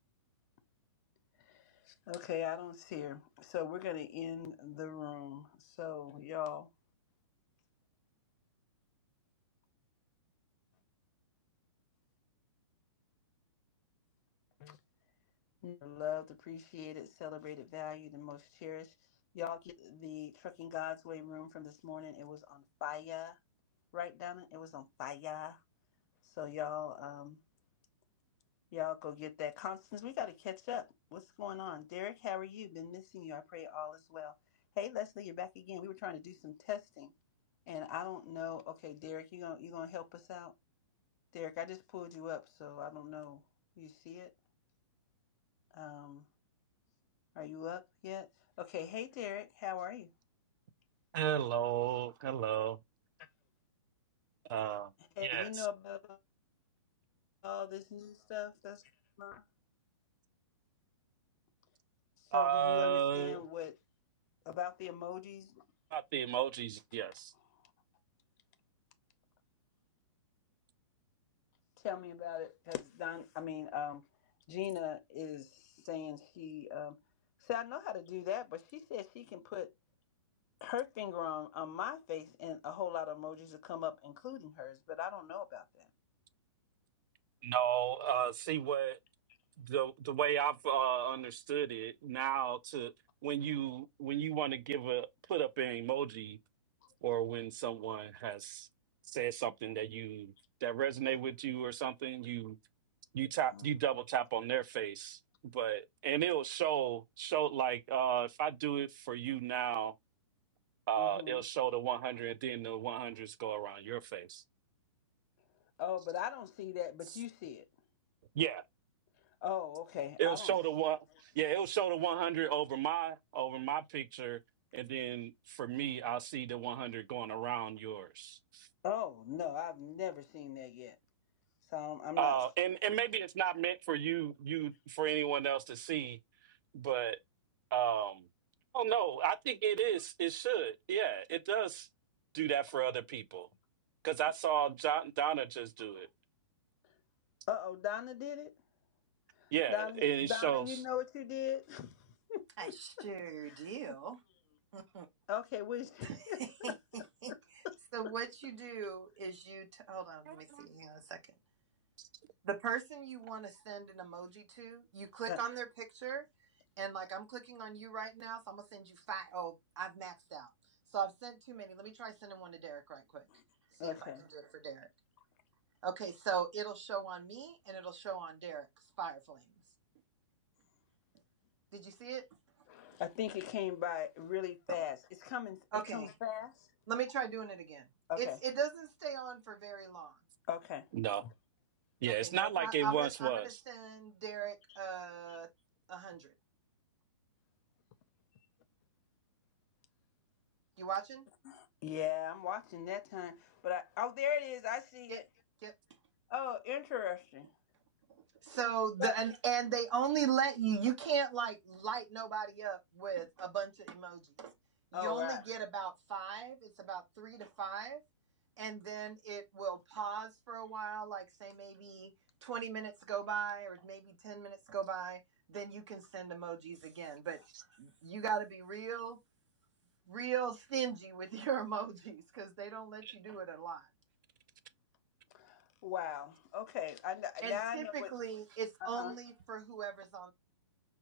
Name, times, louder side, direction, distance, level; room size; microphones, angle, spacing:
voice 1, 1.5-6.7 14.6-14.8 15.6-18.9 19.3-23.4 23.9-25.6 26.4-27.4 28.7-34.3 34.8-37.1 37.7-40.5 41.3-43.4 43.8-44.3 45.7-46.2 47.4-48.3 48.6-50.1 55.2-56.2 57.4-58.8 59.2-59.4 62.3-63.8 64.5-65.6 71.8-74.0 74.5-77.0 77.4-79.7 80.6-85.6 103.5-103.7 111.0-111.4 115.8-117.7 119.4-120.5 128.8-131.0 131.7-132.4 147.5-148.5 149.7-151.9 152.3-153.1 153.5-153.6 155.3-157.0 157.3-157.4 157.6-157.7 165.3-165.4 173.3-173.4 173.8-174.3 182.7-185.6 185.9-186.5 188.1-188.4 190.5-190.8 191.2-191.3 201.4-205.2 206.3-207.5 209.0-209.2 214.9-215.4 235.3-238.1 239.0-239.1, left 11 dB, 35° left, 0.5 m, -40 dB
voice 2, 51.1-52.8 54.5-54.9 55.2-55.7 62.3-63.4 65.9-67.3 87.4-89.0 89.6-92.9 93.2-96.4 97.0-98.7 99.1-100.3 100.6-102.6 103.1-105.2 105.5-109.9 110.9-114.4 118.4-118.6 120.2-121.0 121.4-124.4 124.7-128.7 132.2-136.2 136.7-137.2 137.7-138.3 138.7-141.9 142.3-143.5 144.0-146.1 149.5-150.8 160.3-160.7 190.9-191.2 192.0-193.6 233.0-233.2, right 10 dB, 40° right, 0.4 m, -34 dB
voice 3, 152.6-154.2 154.7-155.1 156.0-157.3 157.9-161.2 162.4-166.2 166.8-170.5 170.9-173.2 173.8-174.9 175.8-178.7 179.0-179.4 181.7-182.2 185.7-186.1 186.9-187.8 188.2-190.2 192.1-195.5 195.9-196.3 200.8-201.2 205.1-205.2 205.6-205.7 208.4-214.5 214.9-218.0 218.6-222.1 222.4-225.2 225.5-227.4 227.8-229.2 230.1-233.9 237.4-240.3, right 8 dB, 65° right, 1.1 m, -39 dB
5.4 x 2.3 x 2.9 m
hypercardioid pair, 155°, 16 cm